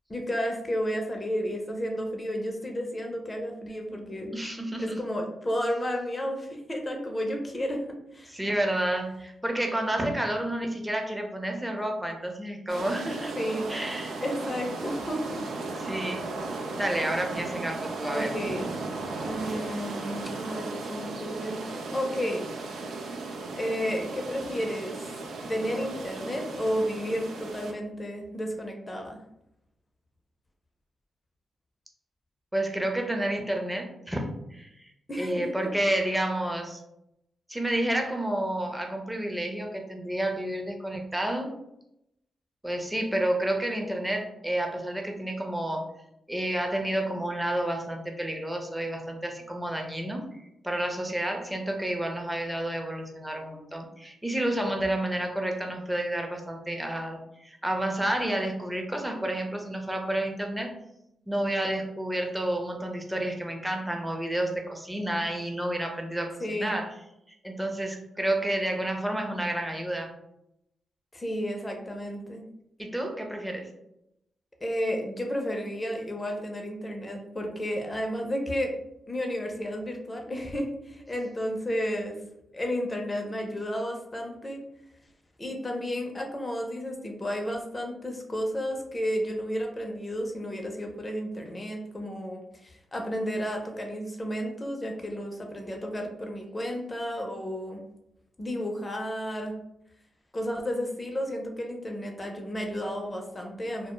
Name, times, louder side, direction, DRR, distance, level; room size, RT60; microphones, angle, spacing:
voice 1, 0.1-4.3 4.8-7.8 8.1-8.4 13.4-13.7 14.2-15.4 18.1-18.7 19.2-22.4 23.6-25.0 25.5-29.2 35.1-35.7 66.4-66.8 71.1-72.4 74.6-78.7 79.1-82.2 82.5-84.6 85.4-97.8 98.4-99.5 100.3-103.9, equal, 25° left, 1 dB, 0.6 m, -32 dB
voice 2, 4.3-5.0 8.3-13.3 13.7-14.2 15.7-16.3 16.7-18.3 32.5-34.9 35.2-36.8 37.5-41.5 42.6-45.9 46.3-50.3 50.6-60.7 61.3-66.9 67.4-70.1 72.8-73.7, right 1 dB, 10° right, 2 dB, 0.7 m, -30 dB
sound 1, 12.7-27.7, right 3 dB, 80° right, 0.4 m, -36 dB
2.2 x 2.0 x 3.0 m, 0.81 s
supercardioid pair, 45°, 0 cm